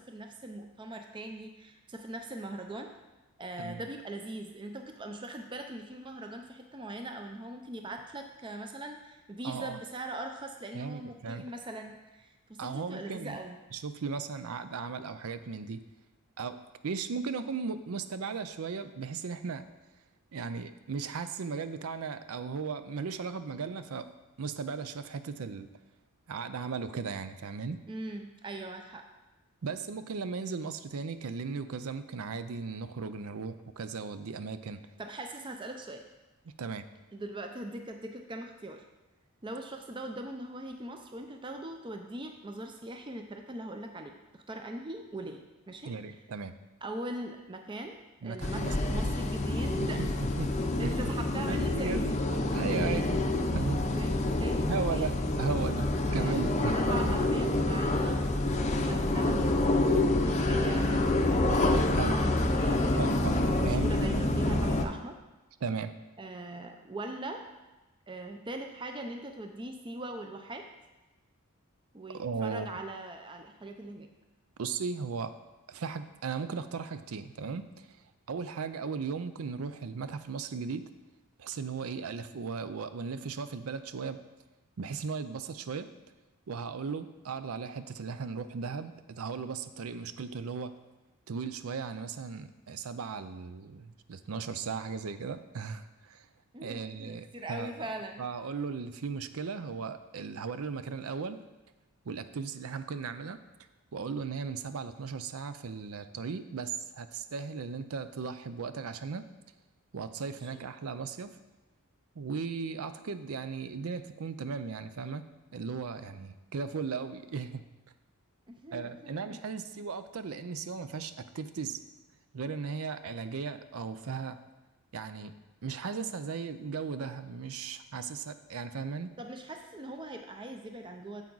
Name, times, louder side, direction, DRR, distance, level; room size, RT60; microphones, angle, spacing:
voice 1, 0.0-2.9 3.4-13.6 27.9-29.1 35.0-36.0 37.1-38.9 39.4-45.4 45.7-45.9 46.8-48.0 48.2-50.0 50.8-52.1 53.8-55.2 56.1-59.4 60.2-65.2 66.2-67.4 68.1-70.6 71.9-74.1 96.5-98.2 110.5-110.6 118.5-119.4 129.2-131.2, right 2 dB, 20° right, 5 dB, 0.5 m, -41 dB
voice 2, 9.4-9.8 10.7-11.4 12.6-13.4 13.7-15.8 16.4-19.6 20.3-24.1 24.4-25.7 26.3-27.8 29.6-34.8 36.6-36.9 45.9-46.6 48.2-49.2 49.8-50.5 50.8-51.1 51.4-53.3 53.5-53.9 54.7-56.7 62.0-62.2 63.0-63.4 63.6-64.0 65.6-65.9 72.1-72.8 74.6-75.4 75.7-78.0 78.3-80.9 81.4-84.2 84.8-85.9 86.5-90.8 91.3-96.3 96.6-97.9 98.2-101.4 102.1-103.4 103.9-109.3 109.9-111.4 112.2-117.7 118.7-121.8 122.3-124.4 124.9-125.3 125.6-129.1, right 5 dB, 70° right, 11 dB, 0.5 m, -37 dB
sound 1, 48.4-64.8, left 2 dB, 30° left, 0.6 m, -27 dB
9.1 x 7.2 x 3.9 m, 1.1 s
head